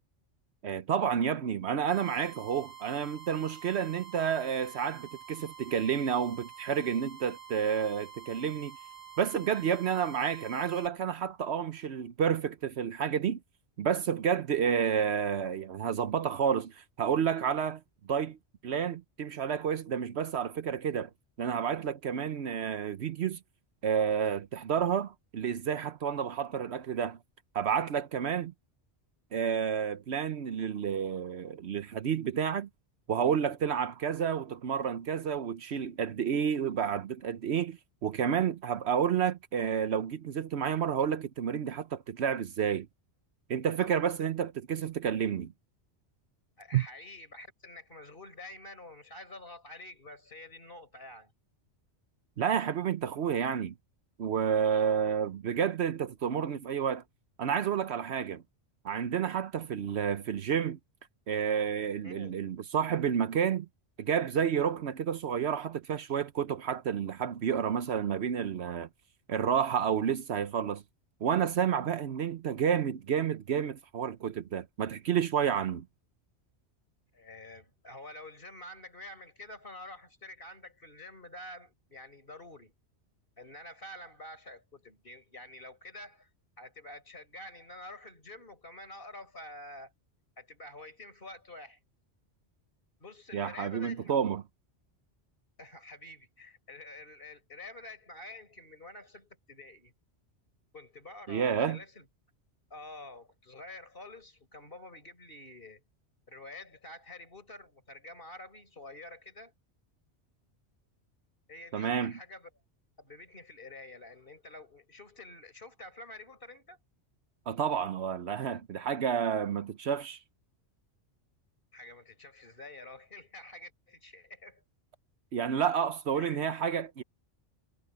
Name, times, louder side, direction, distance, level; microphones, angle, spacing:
voice 1, 0.6-8.8 9.2-13.4 13.8-17.8 18.1-18.4 18.6-21.1 21.4-23.4 23.8-27.2 27.5-28.5 29.3-32.7 33.1-42.9 43.5-45.5 46.7-46.9 52.4-53.7 54.2-57.0 57.4-58.4 58.8-60.8 61.3-63.7 64.0-68.9 69.3-70.8 71.2-75.9 93.3-94.4 101.3-101.8 111.7-112.1 117.5-120.2 125.3-127.0, right 8 dB, 70° right, 1.0 m, -30 dB
sound 1, 1.9-10.9, right 7 dB, 90° right, 5.4 m, -49 dB
voice 2, 46.6-51.3 54.7-54.8 62.0-62.4 77.1-82.7 83.4-86.3 86.6-89.9 90.4-91.8 93.0-94.4 95.6-99.9 100.7-102.1 102.7-105.8 106.3-109.5 111.5-112.5 113.0-116.8 121.7-124.6 126.2-126.5, left 2 dB, 50° left, 5.2 m, -48 dB
omnidirectional pair, 1.2 m